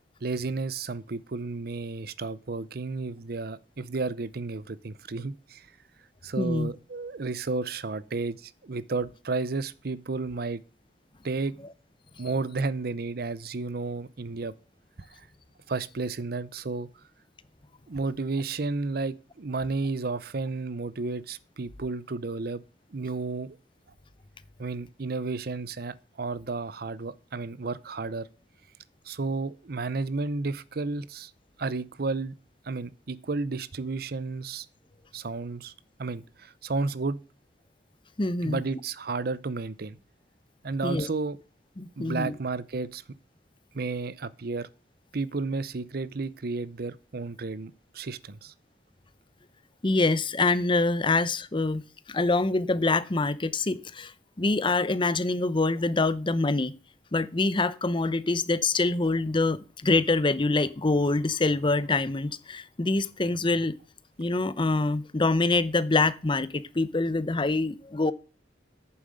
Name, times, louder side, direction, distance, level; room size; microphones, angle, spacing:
voice 1, 0.2-5.7 6.2-10.6 11.2-11.5 12.2-14.5 15.7-16.9 17.9-22.6 22.9-23.5 24.6-28.3 29.1-31.3 31.6-32.3 32.7-34.7 35.1-35.7 36.0-37.2 38.4-40.0 40.6-41.4 42.0-43.0 43.7-44.7 45.1-48.5, right 3 dB, 60° right, 0.7 m, -32 dB
voice 2, 6.4-6.7 38.2-38.6 40.8-41.1 41.8-42.3 49.8-51.8 52.1-56.7 57.1-63.7 64.2-68.1, left 3 dB, 30° left, 0.7 m, -25 dB
9.0 x 7.1 x 6.5 m
head